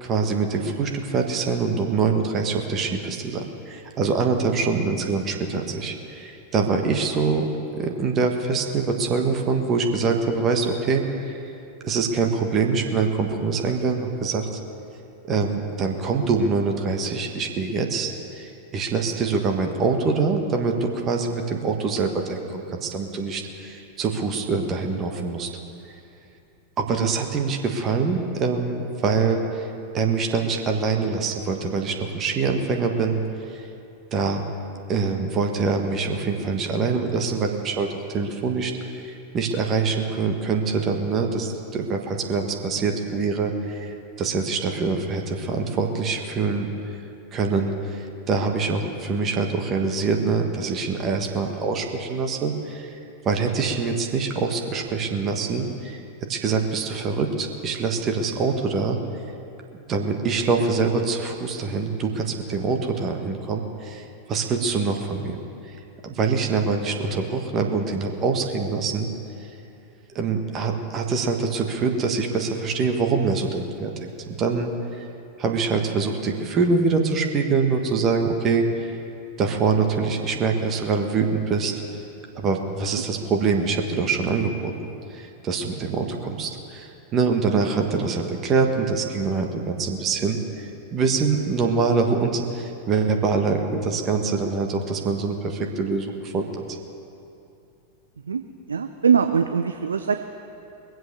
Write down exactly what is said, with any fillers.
quasi mit dem Frühstück fertig sein und um neun Uhr dreißig auf der Skipiste sein. Also anderthalb Stunden insgesamt später als ich. Da war ich so in der festen Überzeugung von, wo ich gesagt habe, weißt du, okay, es ist kein Problem, ich bin einen Kompromiss eingegangen, habe gesagt, ähm, dann komm du um neun Uhr dreißig, ich gehe jetzt, ich lasse dir sogar mein Auto da, damit du quasi mit dem Auto selber dahin kommen kannst, damit du nicht zu Fuß äh, dahin laufen musst. Aber das hat ihm nicht gefallen, ähm, weil er mich da nicht alleine lassen wollte, weil ich noch ein Skianfänger bin. Da äh, wollte er mich auf jeden Fall nicht alleine mitlassen, weil er mich heute auch telefonisch nicht, nicht erreichen könnte, dann, ne, dass, falls mir da was passiert wäre, dass er sich dafür hätte verantwortlich fühlen können. Da habe ich auch für mich halt auch realisiert, ne, dass ich ihn erstmal aussprechen lasse, weil hätte ich ihn jetzt nicht aussprechen lassen, hätte ich gesagt, bist du verrückt, ich lasse dir das Auto da, damit ich laufe selber zu Fuß dahin, du kannst mit dem Auto da hinkommen, was willst du noch von mir? Weil ich ihn aber nicht unterbrochen habe und ihn habe ausreden lassen, ähm, hat, hat es halt dazu geführt, dass ich besser verstehe, warum er so denkt. Und dann habe ich halt versucht, die Gefühle wieder zu spiegeln und zu sagen, okay, davor natürlich, ich merke, dass du gerade wütend bist, aber was ist das Problem? Ich habe dir doch schon angeboten, dass du mit dem Auto kommst. Ne? Und danach hat er das halt erklärt und das ging dann halt ein ganz ein bisschen, ein bisschen normaler und verbaler das Ganze dann halt auch, dass man so eine perfekte Lösung gefunden hat. Mhm. Ja, prima. Und um wie viel Uhrzeit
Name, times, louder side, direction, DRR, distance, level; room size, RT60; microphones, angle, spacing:
voice 1, 0.0-7.4 7.7-11.4 11.8-14.5 15.3-25.5 26.8-29.7 29.9-33.2 33.5-33.6 34.1-34.4 34.9-46.7 47.3-53.0 53.2-56.0 56.3-59.0 59.7-65.4 66.0-69.1 70.1-74.7 75.0-75.1 75.4-78.9 79.4-81.7 82.3-84.9 85.1-96.8, right 4 dB, 30° right, 3 dB, 1.5 m, -24 dB
voice 2, 98.7-100.2, right 6 dB, 70° right, 8 dB, 0.5 m, -21 dB
22.0 x 8.0 x 6.8 m, 2.7 s
figure-of-eight pair, 90°, 0 cm